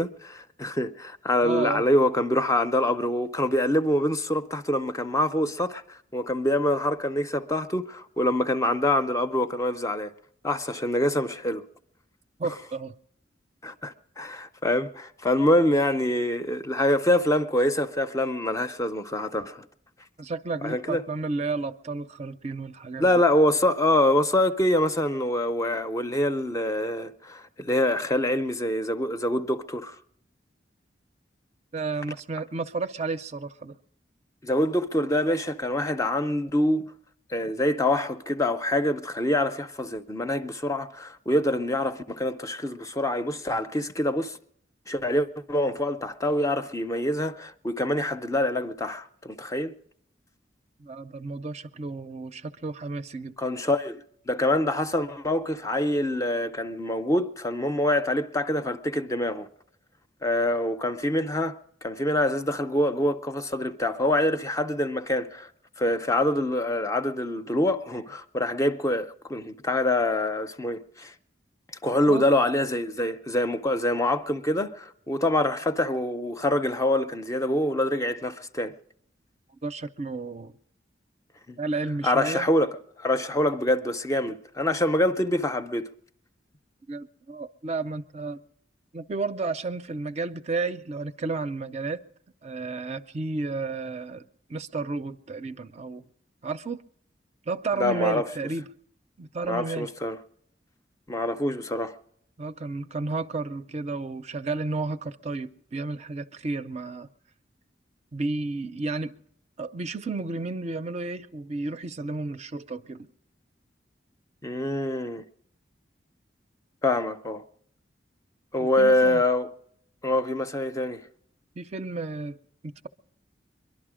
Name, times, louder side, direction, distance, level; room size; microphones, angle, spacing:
voice 1, 0.0-10.1 10.4-11.6 13.6-19.6 20.6-21.0 23.0-30.0 34.4-36.9 37.3-44.4 44.9-49.7 53.4-54.0 54.3-59.5 60.2-65.5 65.8-71.1 71.8-78.8 81.5-81.6 82.0-85.9 97.8-98.3 99.4-100.2 101.1-102.0 114.4-115.2 116.8-117.4 118.5-119.5 120.0-121.0, left 1 dB, 15° left, 0.5 m, -25 dB
voice 2, 1.4-1.8 12.4-12.9 20.2-23.2 31.7-33.8 50.8-53.3 72.1-72.2 79.6-80.5 81.6-82.5 86.9-88.4 88.9-92.0 92.4-94.2 94.5-96.0 96.4-96.8 97.5-98.7 99.2-99.9 102.4-107.1 108.1-109.1 109.6-113.1 118.6-119.2 121.6-122.4, right 3 dB, 35° right, 0.5 m, -32 dB
23.0 x 11.5 x 4.9 m
head